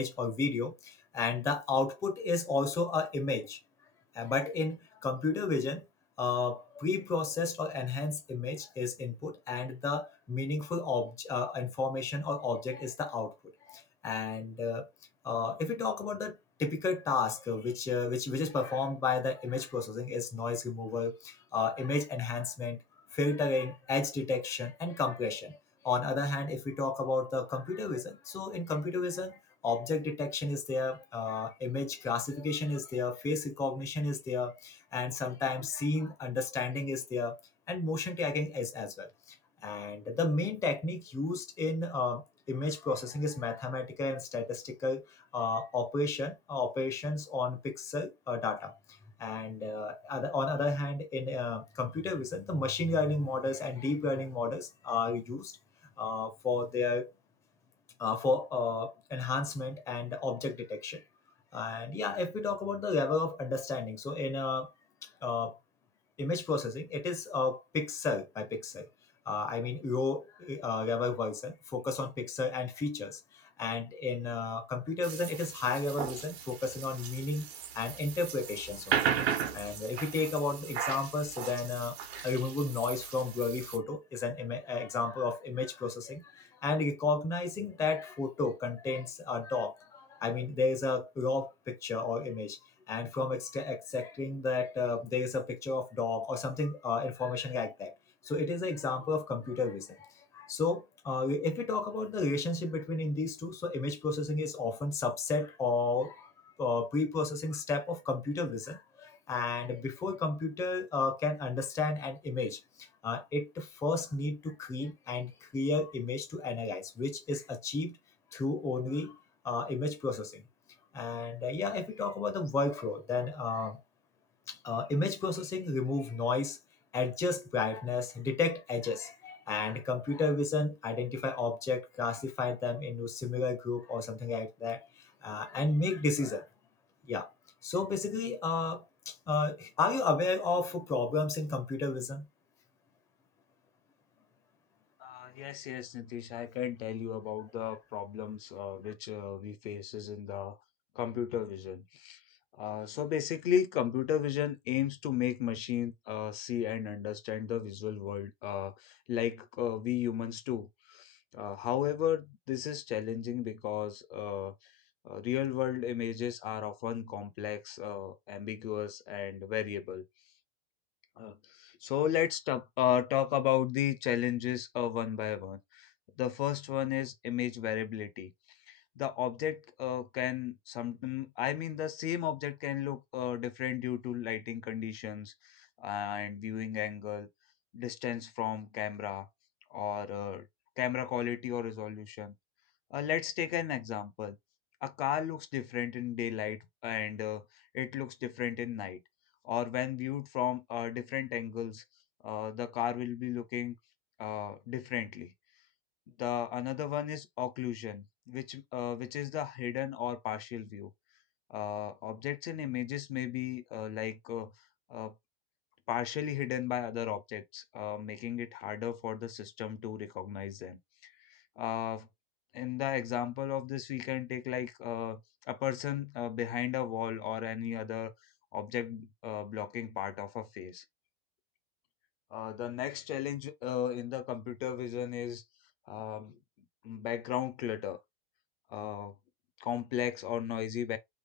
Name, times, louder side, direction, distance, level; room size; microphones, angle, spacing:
voice 1, 0.0-3.6 4.1-5.9 6.2-13.3 13.6-14.9 15.2-25.6 25.8-37.4 37.7-39.4 39.6-55.5 56.0-57.1 58.0-61.0 61.5-64.7 65.0-65.6 66.2-68.9 69.3-77.5 77.7-79.1 79.5-82.0 82.2-92.6 92.9-97.9 98.2-118.0 118.3-119.2 119.4-120.4 120.9-123.8 124.5-126.6 126.9-136.5 137.1-137.3 137.6-142.3, left 4 dB, 10° left, 0.4 m, -33 dB
sound 1, 75.0-83.8, right 8 dB, 90° right, 1.0 m, -36 dB
voice 2, 145.0-150.6 151.0-152.2 152.6-164.5 165.0-170.0 171.2-175.9 176.2-178.3 178.7-187.3 187.7-189.3 189.7-190.5 190.8-192.4 192.9-194.4 194.8-197.4 197.7-199.0 199.4-201.8 202.2-203.7 204.2-205.3 206.2-210.9 211.5-214.5 214.9-215.1 215.9-222.1 222.5-225.2 225.5-228.1 228.5-230.8 232.3-235.4 235.9-236.4 236.8-238.0 238.7-239.1 239.6-241.0, left 11 dB, 70° left, 0.7 m, -34 dB
3.5 x 2.0 x 3.5 m
supercardioid pair, 145°, 31 cm